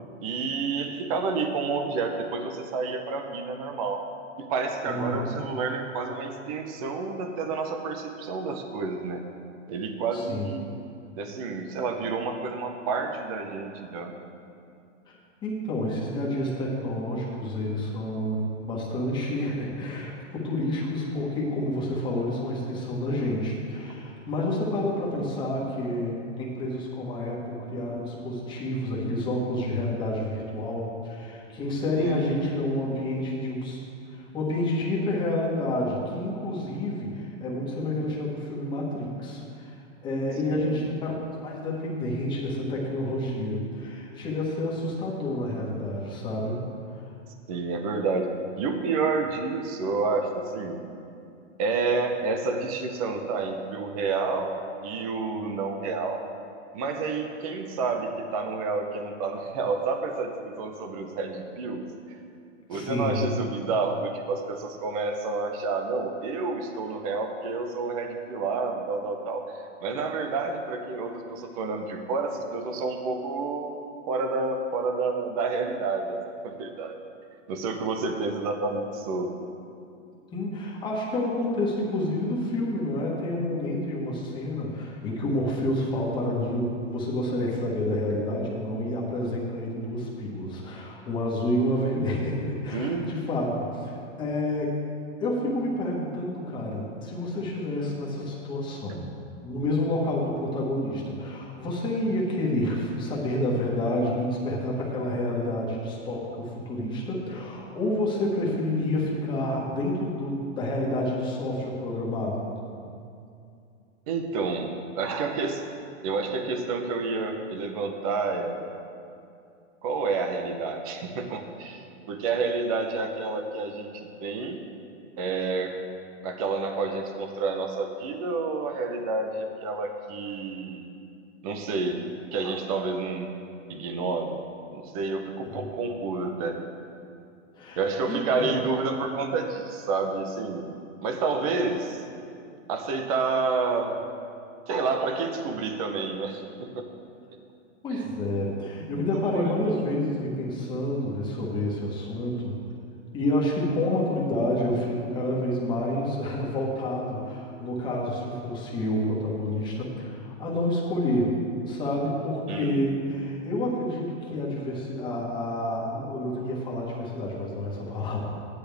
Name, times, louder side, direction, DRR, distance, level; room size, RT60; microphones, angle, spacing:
voice 1, 0.2-4.0 4.4-9.2 9.7-10.8 11.2-14.1 32.0-32.5 40.5-40.8 47.5-48.3 48.6-50.8 51.6-56.2 56.7-61.8 62.7-73.8 74.1-76.2 76.4-77.0 77.5-79.3 92.7-93.1 114.1-114.7 115.0-115.6 116.0-118.6 119.8-124.6 125.2-125.8 126.2-130.9 131.4-132.0 132.3-133.3 133.7-134.4 134.7-136.6 137.8-140.7 141.0-142.0 142.7-144.0 144.7-146.9 147.9-148.0 149.2-149.8 162.5-162.9, right 4 dB, 30° right, 5 dB, 0.8 m, -29 dB
voice 2, 4.9-5.4 10.1-10.7 15.1-33.8 34.1-41.1 41.4-47.1 62.7-63.2 80.3-94.7 95.2-99.1 99.4-112.5 135.5-135.6 137.6-137.8 138.1-138.6 147.8-152.5 153.1-161.3 161.6-168.2, left 1 dB, 10° left, -4 dB, 1.3 m, -29 dB
15.0 x 10.5 x 3.5 m, 2.5 s
hypercardioid pair, 165°, 38 cm